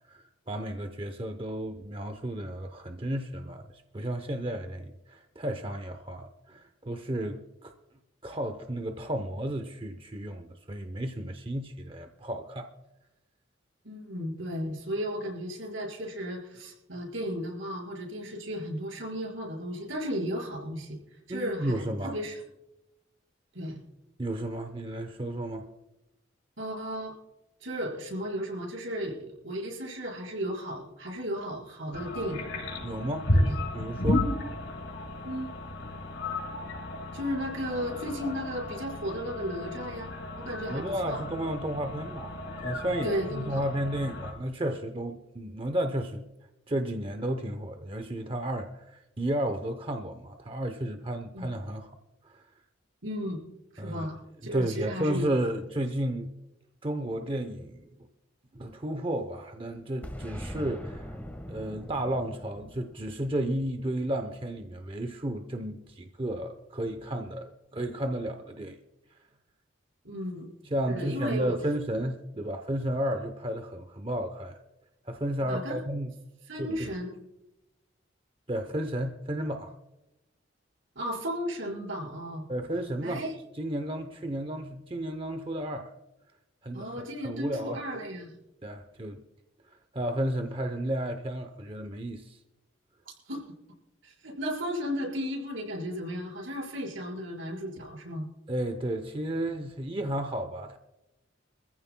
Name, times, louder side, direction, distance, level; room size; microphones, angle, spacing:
voice 1, 0.1-7.7 8.2-12.7 21.3-22.2 24.2-25.7 32.8-33.3 33.7-34.3 40.7-46.2 46.7-51.9 52.2-52.4 53.8-54.1 54.4-56.3 56.8-57.9 58.5-61.1 61.5-68.8 70.6-74.6 75.0-76.1 76.6-77.0 78.5-79.8 82.5-83.2 83.5-85.9 86.6-87.8 88.6-89.2 89.9-92.4 98.5-100.8, right 1 dB, 25° right, 0.7 m, -33 dB
voice 2, 13.8-22.4 23.5-23.8 26.6-27.1 27.6-32.5 33.3-33.5 35.2-35.5 37.1-40.1 40.4-41.2 43.0-43.6 51.3-51.5 53.0-53.4 53.7-54.1 54.4-55.3 70.0-70.5 70.9-71.5 75.4-75.8 76.5-77.1 80.9-82.4 83.0-83.3 86.7-88.3 93.0-93.4 94.0-98.3, equal, 80° right, 4.9 m, -34 dB
sound 1, 31.9-44.3, left 1 dB, 65° left, 4.1 m, -33 dB
Boom, 60.0-64.7, equal, 10° left, 1.3 m, -42 dB
25.5 x 15.0 x 2.2 m
head